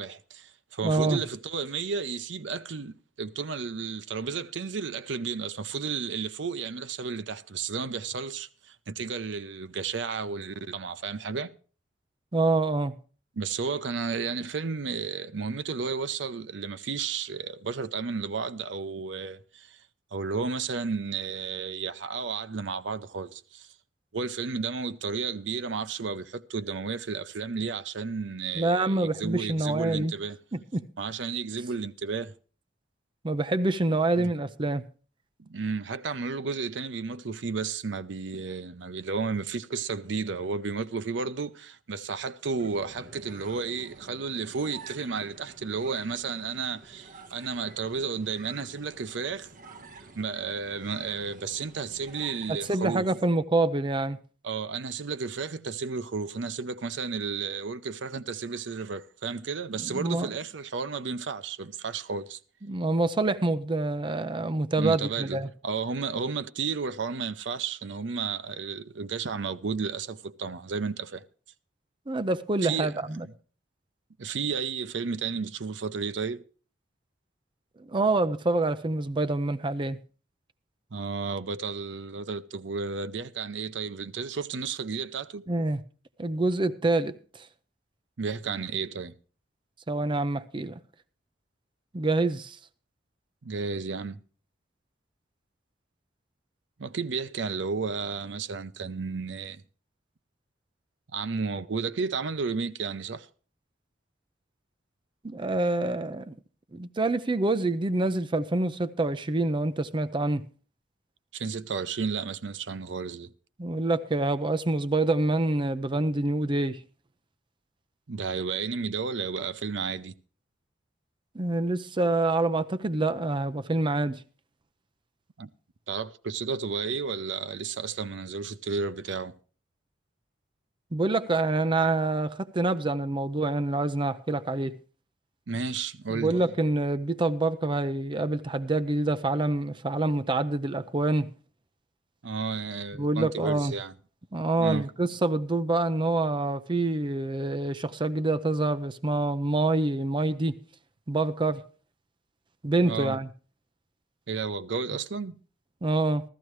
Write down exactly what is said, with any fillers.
واحد. فالمفروض اللي اه في الطبق مية يسيب اكل طول ما الترابيزه بتنزل الاكل بينقص، المفروض اللي فوق يعملوا حساب اللي تحت، بس ده ما بيحصلش نتيجه للجشاعه والطمع، فاهم حاجه؟ اه اه بس هو كان يعني فيلم مهمته اللي هو يوصل اللي مفيش بشر تأمن لبعض، او او اللي هو مثلا يحققوا عدل مع بعض خالص. هو الفيلم دموي بطريقه كبيره، معرفش بقى بيحطوا الدمويه في الافلام ليه، عشان لا يا عم، ما يجذبوا بحبش يجذبوا النوعية دي. الانتباه، وعشان يجذبوا الانتباه. ما بحبش النوعية دي من الافلام. امم حتى عملوا له جزء تاني بيمطلوا فيه، بس ما بي ما بي اللي هو ما فيش قصة جديدة، هو بيمطلوا فيه برضو. بس حطوا حبكة اللي هو ايه، خلوا اللي فوق يتفق مع اللي تحت، اللي هو يعني مثلا انا انا مع الترابيزة قدامي، انا هسيب لك الفراخ، ب- آه، بس انت هتسيب لي هتسيب لي حاجة في الخروف. المقابل يعني. اه انا هسيب لك الفراخ، انت هتسيب لي الخروف، انا هسيب لك مثلا ال- ورك الفراخ، انت هتسيب لي صدر الفراخ، فاهم كده؟ بس برضو في ما الاخر الحوار ما بينفعش ما بينفعش خالص. ما- مصالح مبد- متبادلة من متبادل، الآخر. اه هم هم كتير، والحوار ما ينفعش ان هم الجشع موجود للاسف، والطمع زي ما انت فاهم. آه، ده في كل في حاجة عامة. في اي فيلم تاني بتشوفه الفترة دي طيب؟ اه، بتفرج على فيلم سبايدر مان حاليا. آه بطل بطل الطفولة ده بيحكي عن ايه طيب؟ انت شفت النسخة الجديدة بتاعته؟ ايه الجزء الثالث؟ بيحكي عن ايه طيب؟ ثواني يا عم احكي لك. جاهز. جاهز يا عم. اكيد بيحكي عن اللي هو مثلا كان عمه موجود، اكيد اتعمل له ريميك يعني، صح؟ آه... بالتالي في جزء جديد نازل في ألفين وستة وعشرين لو انت سمعت عنه. ألفين وستة وعشرين؟ لا ما سمعتش عنه خالص ده. يقول لك هيبقى اسمه سبايدر مان براند نيو داي. ده هيبقى انمي ده ولا هيبقى فيلم عادي؟ آه لسه على ما اعتقد، لا هيبقى فيلم عادي. تعرف قصته تبقى ايه ولا لسه اصلا ما نزلوش التريلر بتاعه؟ بقول لك يعني انا خدت نبذة عن الموضوع، يعني لو عايزني احكي لك عليه. ماشي قول لي. بقول لك ان بيتر باركر هيقابل تحديات جديدة في عالم في عالم متعدد الاكوان. اه بيقول لك مالتي فيرس اه يعني. اه اه القصة بتدور بقى ان هو في شخصيات جديدة تظهر اسمها ماي مايدي باركر، بنته اه يعني. ايه ده، هو اتجوز اصلا؟ اه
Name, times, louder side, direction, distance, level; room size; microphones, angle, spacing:
voice 1, 0.0-11.5 13.4-19.8 20.1-23.7 24.1-30.4 31.0-32.3 34.2-34.3 35.4-49.5 50.2-53.1 54.4-62.4 64.8-71.2 72.6-73.0 74.2-76.4 80.9-85.4 88.2-89.2 93.4-94.2 96.8-99.6 101.1-103.3 111.3-113.3 118.1-120.1 125.4-125.5 125.9-129.3 135.5-136.3 142.2-143.9 144.6-144.9 152.8-153.2 154.3-155.4, right 5 dB, 75° right, 0.6 m, -32 dB
voice 2, 0.8-1.2 12.3-12.9 28.6-30.1 30.5-30.8 33.2-34.8 52.5-54.2 59.8-60.3 62.7-65.5 72.1-73.3 77.9-80.0 85.5-85.8 86.2-87.1 89.9-90.8 91.9-92.6 105.2-106.3 106.7-110.4 113.6-116.8 121.3-124.2 130.9-134.7 136.1-141.3 143.0-143.7 144.3-150.6 151.1-151.6 152.6-153.3 155.8-156.2, right 2 dB, 25° right, 0.6 m, -26 dB
sound 1, 42.6-52.8, right 3 dB, 50° right, 1.3 m, -49 dB
15.0 x 14.0 x 3.1 m
head